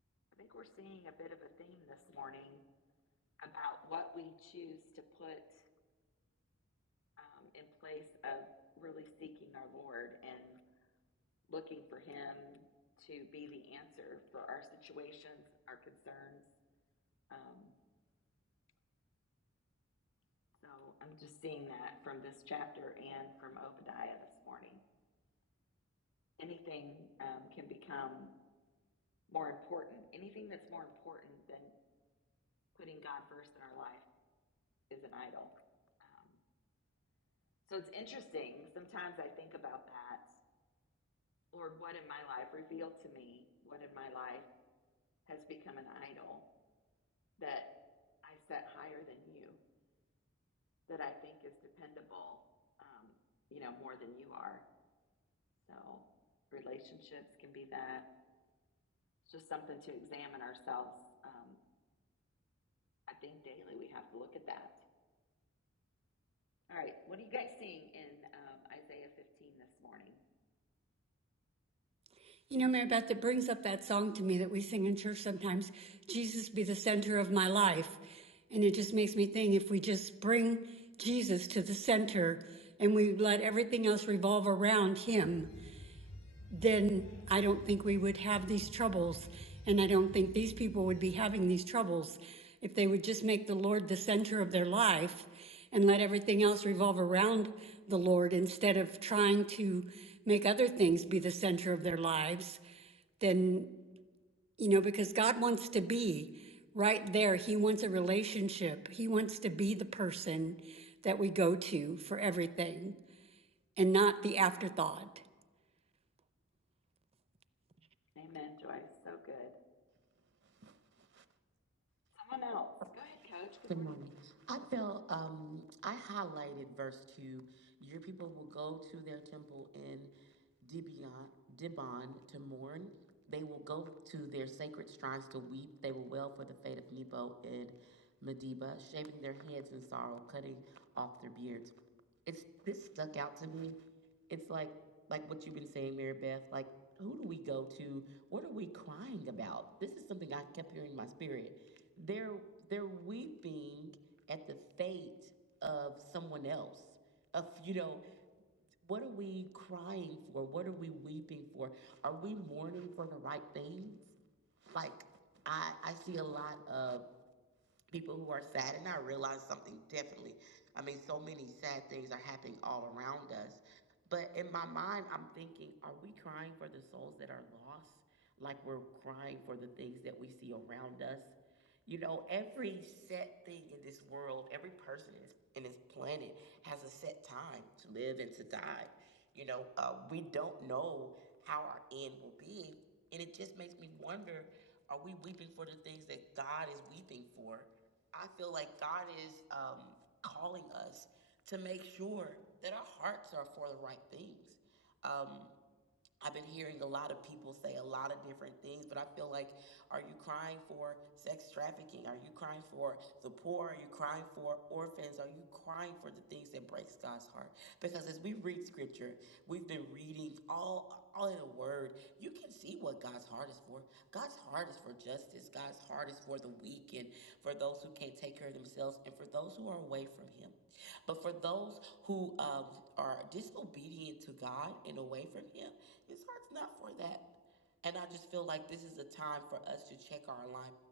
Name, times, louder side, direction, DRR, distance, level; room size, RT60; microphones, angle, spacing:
voice 1, 0.4-2.6 3.4-5.6 7.2-10.6 11.5-12.7 13.0-16.4 17.3-17.7 20.6-24.8 26.4-28.3 29.3-31.7 32.8-34.0 34.9-35.5 36.0-36.4 37.7-40.2 41.5-44.5 45.3-46.4 47.4-47.7 48.2-49.6 50.9-52.4 52.8-53.1 53.5-54.6 55.7-56.0 56.5-58.1 59.3-60.9 61.2-61.6 63.1-64.7 66.7-70.2 118.2-119.6 122.1-124.0, left 5 dB, 70° left, 12 dB, 0.8 m, -48 dB
voice 2, 72.5-78.2 78.5-80.6 81.0-82.4 82.8-85.5 86.5-102.6 103.2-103.7 104.6-106.3 106.7-112.9 113.8-115.1, right 3 dB, 30° right, 15 dB, 0.5 m, -32 dB
sound 1, 85.2-91.2, equal, 90° left, 7.2 m, -50 dB
voice 3, 120.6-121.2 123.7-130.3 130.6-132.9 133.3-141.6 142.3-143.8 144.3-144.7 145.1-146.7 147.0-151.5 152.0-153.9 154.3-155.3 155.6-156.8 157.3-158.0 158.8-164.0 164.6-164.9 165.4-167.0 167.9-173.8 174.1-177.8 178.4-181.2 181.9-185.3 185.5-192.7 193.1-197.6 198.1-199.9 200.2-201.0 201.5-204.5 205.0-205.5 206.2-237.2 237.8-240.7, right 4 dB, 60° right, 12 dB, 0.8 m, -44 dB
16.5 x 13.0 x 6.7 m, 1.4 s
head